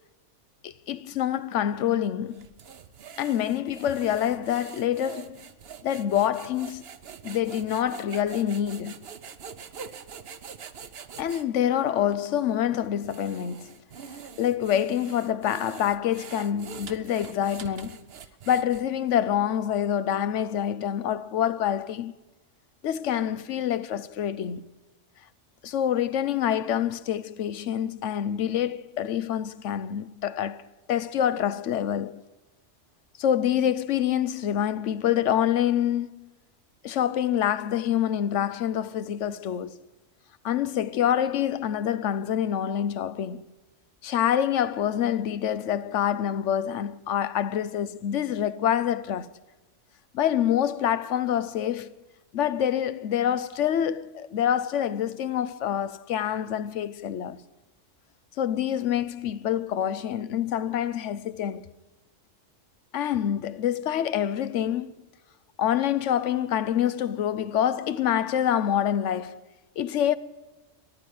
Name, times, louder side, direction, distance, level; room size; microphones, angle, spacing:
voice 1, 0.6-2.5 3.2-5.4 5.8-6.9 7.2-9.1 11.2-13.7 14.4-18.0 18.5-22.1 22.8-24.6 25.6-32.2 33.2-36.3 36.8-39.8 40.4-43.4 44.0-49.3 50.1-52.0 52.3-57.4 58.4-61.7 62.9-64.9 65.6-69.5 69.8-70.2, left 10 dB, 75° left, 1.0 m, -26 dB
sound 1, 2.3-11.5 12.1-12.2 12.8-19.1, right 7 dB, 55° right, 1.0 m, -44 dB
14.0 x 10.5 x 9.4 m
omnidirectional pair, 1.3 m